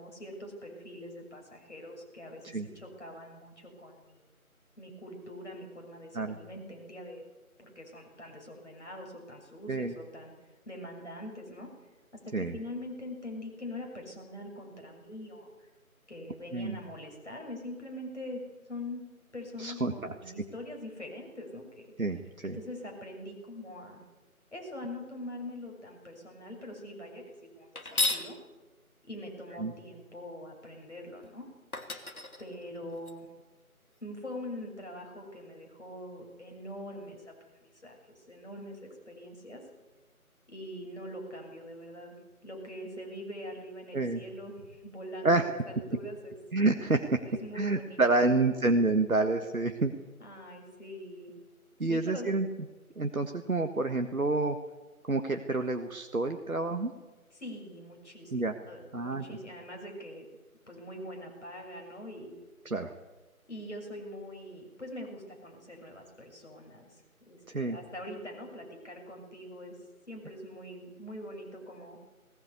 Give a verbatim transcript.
como ciertos perfiles de pasajeros que a veces sí Sí, chocaban mucho con mi mi cultura, mi forma de ser, y claro. no entendía de por qué son tan desordenados, o tan sucios, Sí, o tan demandantes, ¿no? Hasta que sí. finalmente entendí que no era personal contra mí, o que venían a Mm. molestarme, simplemente son personas Sola, con sí, historias diferentes, ¿no? Que sí, sí. entonces aprendí como a eso, a no tomármelo tan personal, pero sí, vaya que sí fue un desafío y me tomó Ujú. tiempo aprenderlo, ¿no? Pero mm, fue un trabajo que me dejó enormes aprendizajes, enormes experiencias y no lo cambio, de verdad. Lo que se vive arriba en el Sí. cielo, volando a las alturas, es, es muy bonito. Trascendentales, sí. Ay, sí. Y Sí, es pero decir, entonces, como por ejemplo, como que, ¿pero le gustó el trabajo? sí, Ya. muchísimo, eh, Ah, ya. muchísimo. Además de que, pues muy buena paga, ¿no? Y, Claro. y yo soy muy, pues me gusta conocer nuevas personas. Este, Sí, hasta ahorita, ¿no? Platicar contigo es, siempre es muy, muy bonito como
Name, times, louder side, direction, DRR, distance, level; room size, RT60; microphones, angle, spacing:
voice 1, 0.0-4.2 4.8-7.2 7.6-10.3 10.6-11.7 12.1-15.7 16.1-19.0 19.3-21.9 22.5-24.0 24.5-27.2 27.6-28.4 29.1-31.5 32.4-33.3 34.0-39.6 40.5-42.2 42.4-46.4 47.2-48.5 50.2-51.3 51.9-52.3 57.3-60.3 60.7-62.3 63.5-69.8 70.1-72.0, left 1 dB, 50° left, 1 dB, 6.5 m, -43 dB
voice 2, 19.6-20.1 22.0-22.6 29.6-29.7 43.9-44.2 45.2-45.4 46.5-47.2 47.6-49.9 51.8-52.5 53.0-54.6 55.1-56.9 58.3-58.5 58.9-59.2 62.7-62.9 67.5-67.8, right 2 dB, 70° right, 6 dB, 1.6 m, -28 dB
sound 1, 27.8-28.3 31.2-31.3 31.7-33.1, left 2 dB, 75° left, 3.0 m, -33 dB
20.0 x 19.5 x 8.4 m, 1.2 s
figure-of-eight pair, 175°, 44 cm